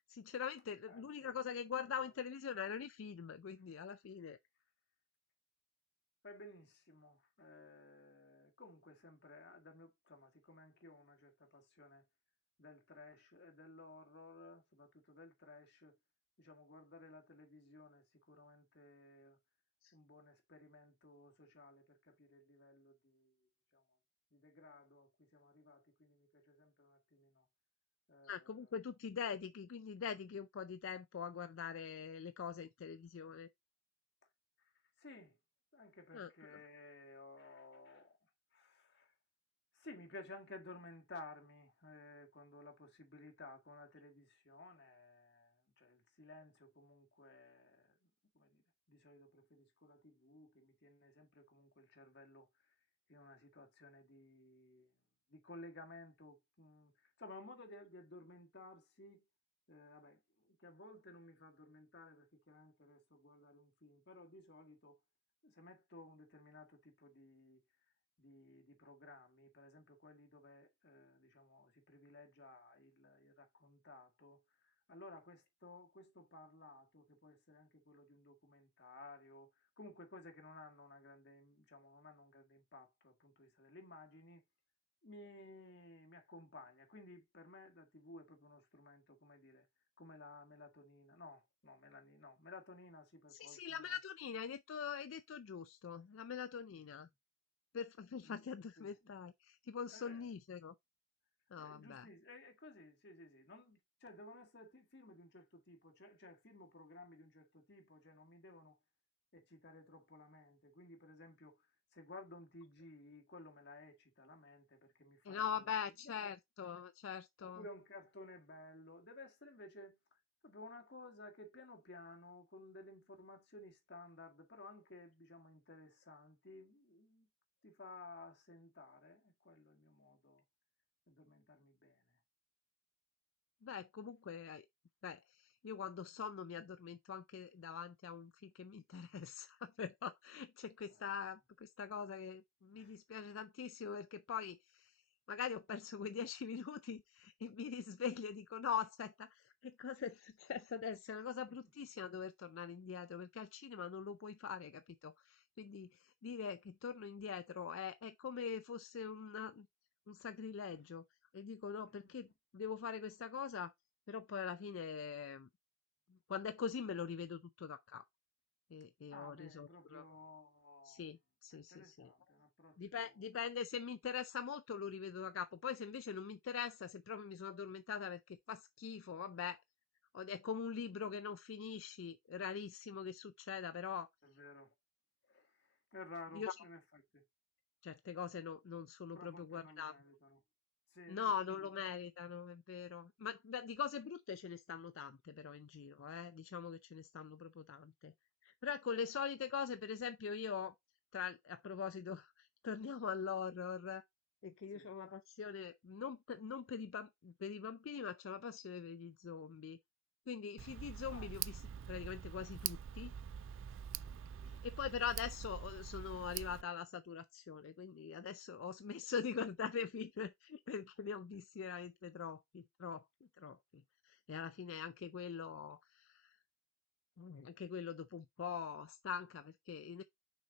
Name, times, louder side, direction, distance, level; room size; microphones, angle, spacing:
voice 1, 0.0-4.4 19.8-19.9 28.2-33.5 36.1-36.3 93.3-97.1 97.7-100.7 101.5-102.1 115.3-117.6 133.6-134.7 135.0-144.9 145.3-159.7 160.1-161.0 161.3-163.7 164.1-165.5 166.3-168.0 168.7-170.0 170.9-172.1 172.8-179.6 180.1-184.1 186.4-186.5 187.8-189.9 191.1-198.1 198.4-200.7 201.1-204.0 204.4-209.8 210.3-211.6 211.9-213.1 214.5-223.0 223.4-226.4 227.2-230.0, left 7 dB, 85° left, 0.4 m, -43 dB
voice 2, 0.9-1.3 1.8-2.1 6.2-12.0 12.6-16.0 16.4-19.4 19.9-24.0 24.3-27.5 28.1-28.7 34.6-34.7 35.0-35.4 35.7-38.2 38.5-39.1 39.7-48.6 48.9-52.8 53.1-55.0 55.3-59.2 59.7-65.0 65.4-67.6 68.2-84.4 85.0-89.7 90.0-94.0 96.7-96.8 98.2-98.4 98.8-99.1 99.9-100.3 101.6-108.8 109.3-116.3 117.4-127.3 127.6-130.4 131.1-132.2 140.9-141.0 142.7-143.0 151.5-151.6 160.7-160.9 161.8-162.2 169.1-171.1 171.5-173.3 184.2-184.7 185.2-187.2 189.1-190.4 190.9-191.7 204.7-204.9 211.1-211.3 214.0-214.6 218.9-219.0, left 2 dB, 60° left, 1.8 m, -57 dB
Tick, 210.6-216.6, right 9 dB, 70° right, 0.3 m, -45 dB
6.2 x 4.2 x 3.9 m
head